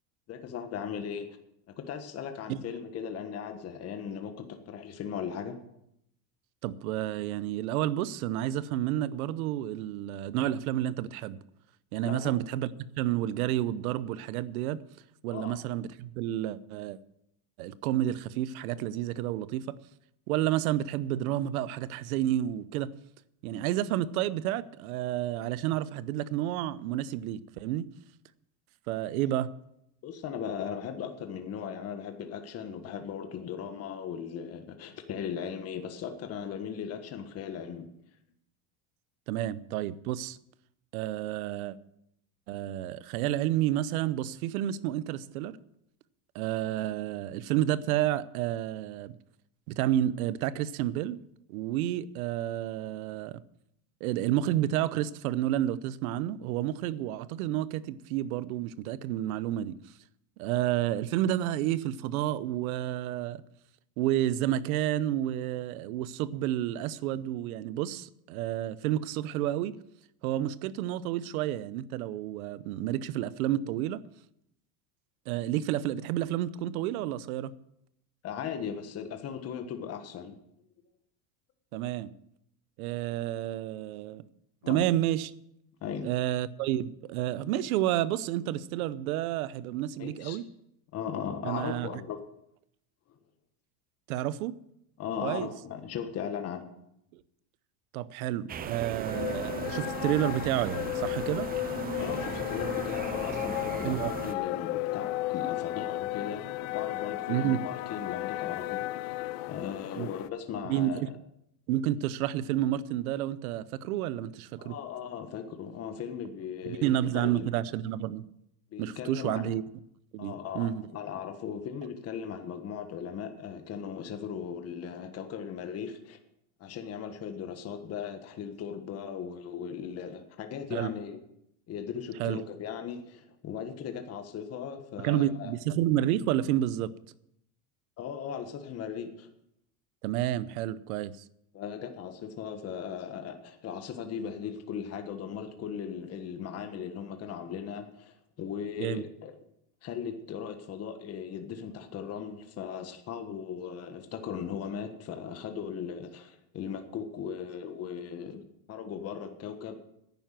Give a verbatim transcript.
ازيك يا صاحبي؟ عامل ايه؟ انا كنت عايز اسالك عن فيلم كده لاني قاعد زهقان. ممكن تقترح لي فيلم ولا حاجه؟ طب آه، يعني الأول بص أنا عايز أفهم منك برضو ال- نوع الأفلام اللي أنت بتحبه. يعني لا. مثلا بتحب الأكشن والجري والضرب والحاجات ديت، ولا اه. مثلا بتحب ال- آه، الكوميدي الخفيف، حاجات لذيذة كده ولطيفة، ولا مثلا بتحب دراما بقى وحاجات حزيني وكده؟ يعني عايز أفهم الطيب بتاعك آه، علشان أعرف أحدد لك نوع مناسب ليك، فاهمني؟ فإيه بقى؟ بص، انا ب- أنا بحب اكتر من نوع. يعني انا بحب الاكشن وبحب برضه الدراما والخيال العلمي، بس اكتر انا بميل للاكشن والخيال العلمي. تمام. طيب بص، آه آه خيال علمي مثلا، بص في فيلم اسمه انترستيلر. آه الفيلم ده بتاع آه بتاع مين؟ آه بتاع كريستيان بيل، و آه المخرج بتاعه كريستوفر نولان. لو تسمع عنه، هو مخرج واعتقد ان هو كاتب فيه برضه، مش متأكد من المعلومة دي. آه الفيلم ده بقى ايه؟ في الفضاء و والزمكان و... والثقب الاسود. ويعني بص، آه فيلم قصته حلوه قوي. هو مشكلته ان هو طويل شويه، يعني انت لو آه، مالكش في الافلام الطويله. آه ليك في الافلام، بتحب الافلام تكون طويله ولا قصيره؟ عادي، بس الافلام الطويله بتبقى احسن. تمام. آه... اه. تمام ماشي. ايوه. آه طيب، آه ماشي. هو بص، انترستيلر ده هيبقى مناسب ليك قوي. كويس. اه اه انا اعرفه اعرفه. تعرفه اه اعرف، كويس. شفت اعلان عنه. طب حلو، آه شفت التريلر بتاعه يعني، صح كده؟ اه شفت التريلر بتاعه. انا اصلا بحب حلو أوي. الافلام اللي بتاعت الفضاء وكده. بعرف برضه في م- م- مارتن لو انت تعرفه. آه وبسمع. مين؟ ممكن تشرح لي فيلم مارتن ده لو انت فاكره ولا ما انتش فاكره؟ اه اه فاكره. اه فيلم اديني بي... نبذة عنه كده بيتكلم عشان انا برضه ما شفتوش بيتكلم عن. وعندي. اه اه امم انا اعرفه. فيلم بيتكلم عن مجموعة علماء آه، كانوا سافروا لكوكب المريخ عشان يعملوا شوية دراسات بقى، تحليل تربة و- والحاجات حلو. يعني، يدرسوا حلو. الكوكب يعني. وبعدين كده جت عاصفة ف كانوا بي- بيسافروا المريخ ولا فين بالظبط؟ اه اه على سطح المريخ. تمام، حلو كويس. فجت عاصفة، فالعاصفة دي بهدلت كل حاجة ودمرت كل المعامل اللي هم كانوا عاملينها، جامد. خلت رائد فضاء يدفن تحت الرمل. فأصحابه افتكروا إن هو مات، فأخدوا ال- المكوك و- وخرجوا بره الكوكب.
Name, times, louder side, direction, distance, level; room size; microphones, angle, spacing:
voice 1, 0.3-1.3 1.7-5.6 12.0-12.3 15.3-15.6 30.0-37.9 78.2-80.4 84.6-84.8 85.8-86.1 90.0-90.4 90.9-92.2 95.0-96.7 102.0-106.4 106.7-109.2 109.5-111.0 114.6-117.5 118.7-119.5 120.2-126.2 126.6-131.2 131.7-135.5 138.0-139.3 141.5-149.3 149.8-159.8, left 7 dB, 35° left, 1.5 m, -38 dB
voice 2, 6.6-11.4 11.9-12.7 13.0-14.8 15.2-17.0 17.6-19.8 20.3-22.9 23.4-27.9 28.9-29.5 39.3-40.4 40.9-41.8 42.5-45.6 46.3-49.1 49.7-51.2 51.5-53.4 54.0-59.8 60.4-63.4 64.0-69.8 70.2-74.0 75.3-77.5 81.7-82.1 82.8-84.3 84.6-85.3 86.0-90.5 91.4-92.0 94.1-94.5 95.2-95.5 97.9-101.5 103.8-104.1 107.3-107.6 110.0-110.1 110.6-111.1 111.7-114.8 116.7-118.2 118.8-119.6 120.1-120.8 130.7-130.9 132.2-132.4 135.0-136.9 140.0-141.1 148.8-149.0, right 12 dB, 90° right, 0.8 m, -30 dB
sound 1, 98.5-104.3, right 7 dB, 20° right, 0.7 m, -38 dB
sound 2, 99.1-110.3, left 17 dB, 70° left, 0.7 m, -34 dB
11.0 x 9.3 x 7.5 m
supercardioid pair, 145°, 42 cm